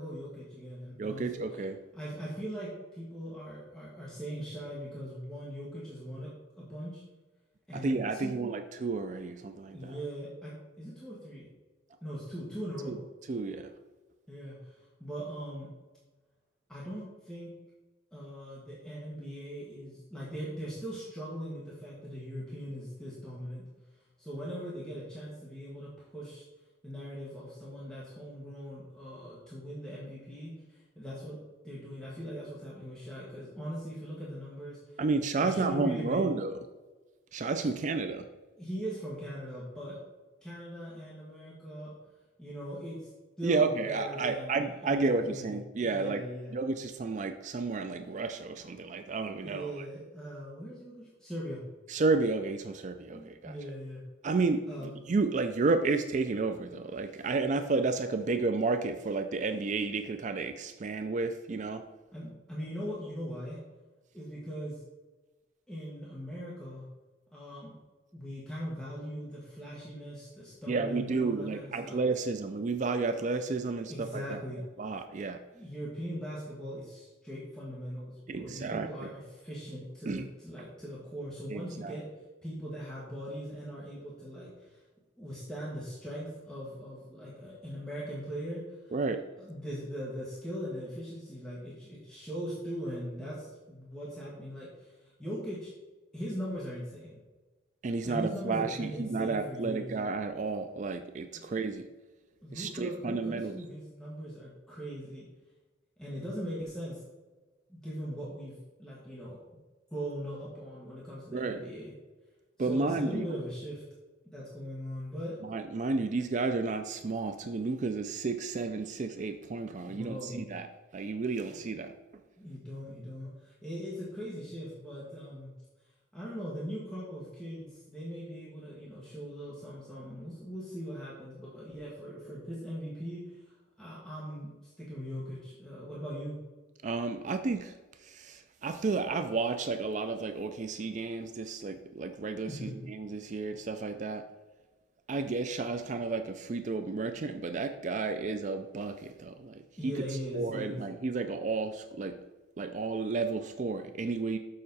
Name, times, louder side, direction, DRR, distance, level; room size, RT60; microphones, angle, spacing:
voice 1, 0.0-1.6 1.9-7.0 7.7-8.5 9.7-11.5 12.0-12.9 14.3-15.7 16.7-17.5 18.1-23.6 24.2-26.4 26.8-31.4 31.6-35.0 35.4-36.3 38.6-40.0 40.4-41.9 42.4-43.1 43.4-46.6 49.4-51.6 53.1-54.0 54.7-54.9 62.1-63.6 64.1-64.8 65.7-66.8 67.3-67.7 68.1-72.0 73.9-74.6 75.5-82.1 82.4-84.8 85.2-88.9 89.4-95.7 96.1-97.2 98.1-99.9 101.3-101.4 102.4-105.3 106.0-107.0 107.7-109.4 109.9-111.9 112.6-113.8 114.3-115.4 119.9-120.4 122.4-125.5 126.1-136.4 142.5-142.8 149.8-150.8, equal, 5° left, -8 dB, 1.5 m, -40 dB
voice 2, 1.0-1.8 7.7-10.0 12.9-13.0 13.3-13.7 35.0-36.5 37.3-38.3 43.4-46.2 46.5-49.8 51.9-53.6 54.2-61.8 70.7-74.4 74.8-75.4 78.3-79.1 80.1-80.3 81.5-82.0 88.9-89.2 97.8-101.9 102.5-103.6 111.3-111.6 112.6-113.3 115.4-120.7 120.9-121.9 136.8-137.7 138.0-144.2 145.1-152.2 152.6-154.4, right 3 dB, 40° right, 8 dB, 0.4 m, -32 dB
6.7 x 6.3 x 4.1 m, 1.2 s
head